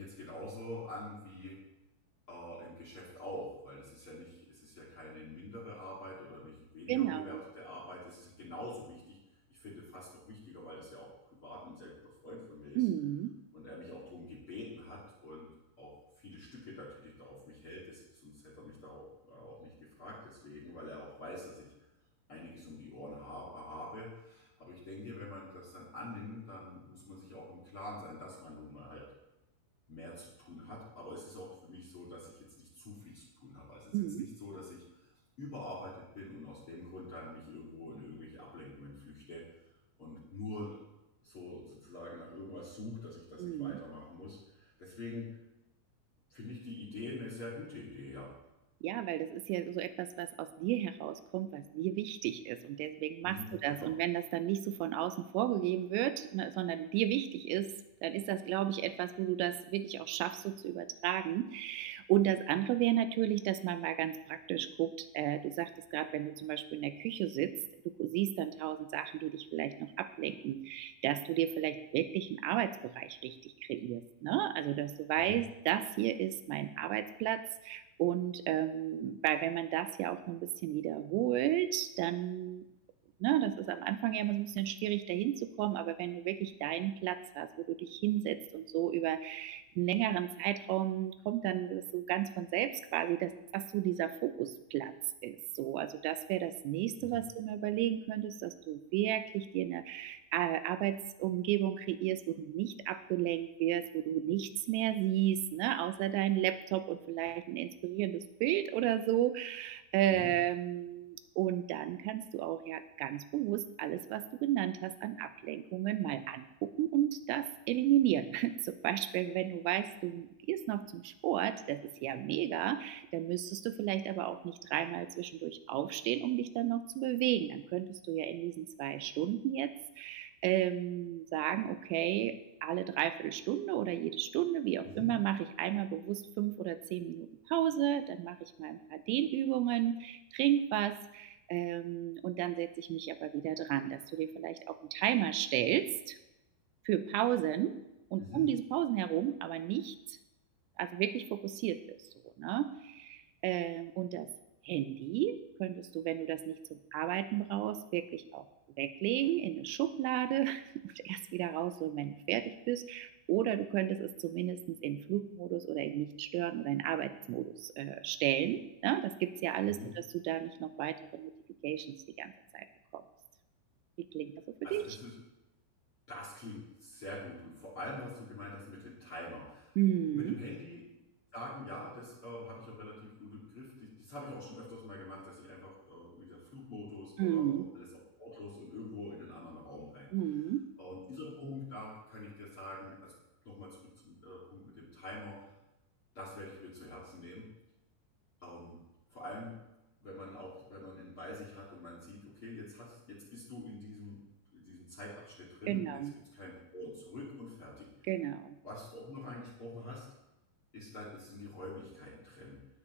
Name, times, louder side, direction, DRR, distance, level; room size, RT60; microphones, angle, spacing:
voice 1, 0.0-1.6 2.3-9.2 9.5-11.1 11.4-12.9 13.5-15.5 15.8-21.7 22.3-29.1 29.9-35.1 35.4-39.4 40.0-40.8 41.2-45.4 46.3-48.3 53.2-53.9 75.1-75.4 97.0-97.2 110.1-110.3 134.8-135.1 148.2-148.5 169.6-169.9 174.6-175.2 176.1-179.8 180.1-180.9 181.3-187.9 188.2-190.1 190.8-193.1 193.4-193.8 194.0-195.5 196.1-197.5 198.4-198.8 199.1-199.6 200.0-204.2 204.5-206.0 206.3-207.9 208.6-210.1 210.7-212.6, left 2 dB, 40° left, -5 dB, 2.1 m, -46 dB
voice 2, 6.9-7.4 12.8-13.3 33.9-34.3 43.4-43.8 48.8-57.8 58.0-67.5 67.9-82.6 83.2-94.9 95.2-146.2 146.9-147.8 148.1-150.2 150.8-152.1 152.4-154.3 154.6-158.4 158.8-171.3 171.6-172.7 172.9-173.0 174.0-174.3 174.7-174.9 179.8-180.4 187.2-187.7 190.1-190.6 205.7-206.1 208.1-208.6, right 13 dB, 85° right, 11 dB, 3.2 m, -33 dB
19.5 x 8.6 x 3.1 m, 0.93 s
omnidirectional pair, 5.9 m